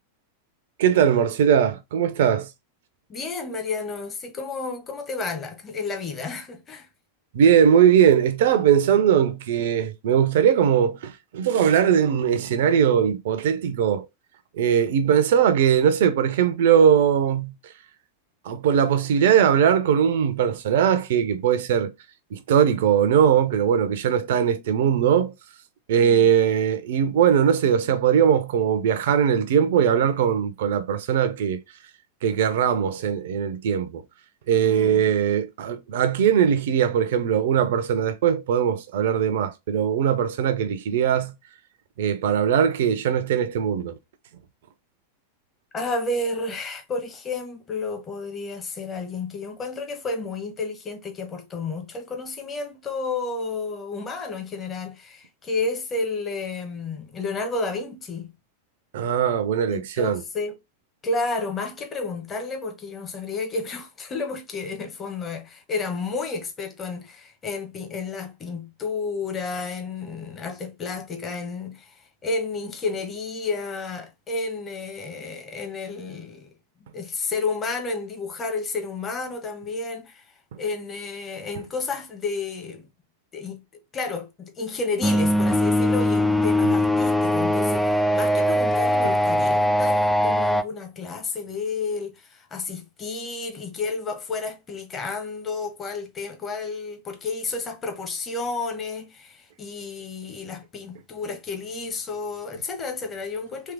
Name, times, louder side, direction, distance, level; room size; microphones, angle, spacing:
voice 1, 0.8-2.5 7.3-14.1 14.6-17.5 18.4-21.9 22.3-25.3 25.9-31.6 32.2-34.0 34.5-41.3 42.0-44.0 58.9-60.2 86.6-86.8 89.0-89.1, right 8 dB, 55° right, 0.6 m, -20 dB
voice 2, 3.1-6.9 26.0-26.3 34.6-35.1 45.7-58.3 59.7-60.6 61.0-76.5 76.9-80.2 80.6-82.9 83.3-83.6 83.9-103.7, left 3 dB, 20° left, 1.1 m, -31 dB
sound 1, 85.0-90.6, left 1 dB, 5° left, 0.4 m, -21 dB
3.5 x 3.1 x 3.4 m
figure-of-eight pair, 90°, 0 cm